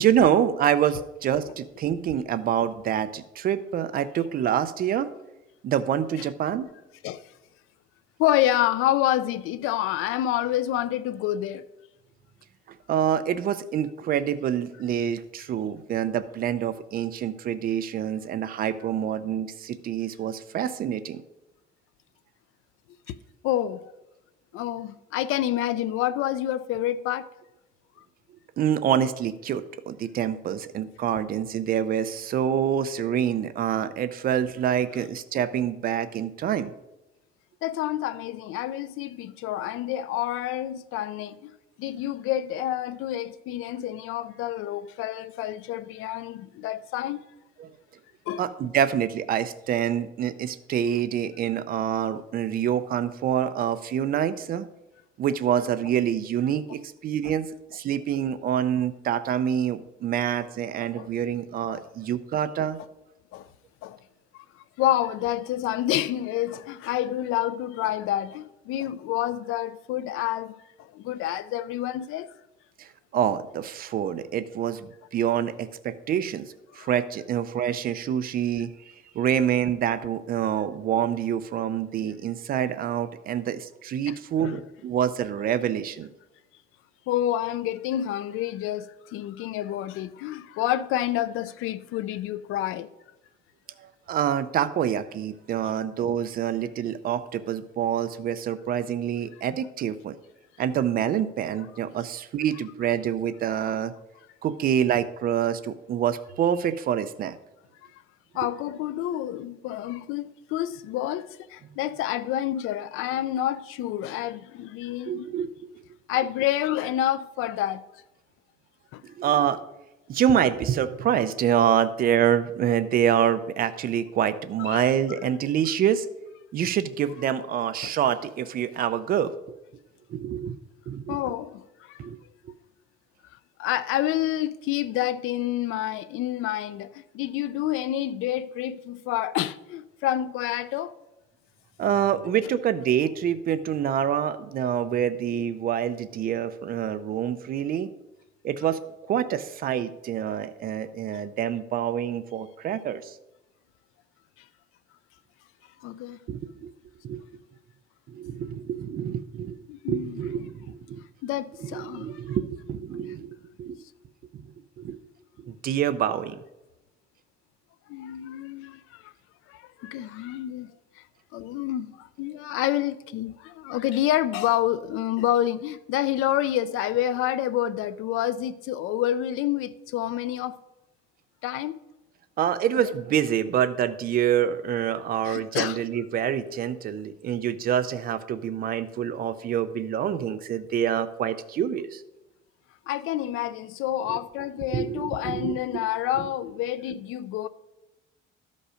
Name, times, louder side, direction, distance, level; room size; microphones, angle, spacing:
voice 1, 0.0-5.1 5.6-6.7 12.7-21.2 28.6-36.7 47.6-47.7 48.4-54.7 55.2-57.5 57.7-62.8 72.8-78.7 79.1-86.1 94.1-100.2 100.6-103.9 104.4-107.4 115.1-115.7 119.2-119.6 120.1-126.1 126.5-129.3 130.1-130.6 130.9-131.3 132.0-132.2 141.8-147.9 148.4-148.8 149.1-153.1 156.3-156.7 157.0-157.2 158.1-159.6 159.9-161.0 161.6-163.8 164.8-165.0 165.4-166.4 182.4-192.0 194.1-194.2 194.7-195.6 196.2-196.3, right 9 dB, 45° right, 0.5 m, -26 dB
voice 2, 8.2-11.7 23.1-23.2 23.4-23.9 24.5-27.3 35.0-35.1 37.6-41.5 41.8-47.2 48.3-48.4 61.0-61.1 61.7-61.8 63.3-63.5 63.8-64.0 64.3-64.4 64.8-72.3 76.8-76.9 84.1-84.2 84.4-84.6 87.1-92.9 108.3-115.3 116.1-117.8 118.9-119.0 124.7-124.9 127.8-127.9 131.1-132.0 133.6-140.9 155.8-156.2 159.7-160.2 161.2-162.2 167.9-169.1 169.5-171.0 171.3-180.6 181.4-181.8 185.2-185.8 192.9-197.5, left 12 dB, 80° left, 0.5 m, -28 dB
13.0 x 5.4 x 5.0 m
cardioid pair, 165°, 21 cm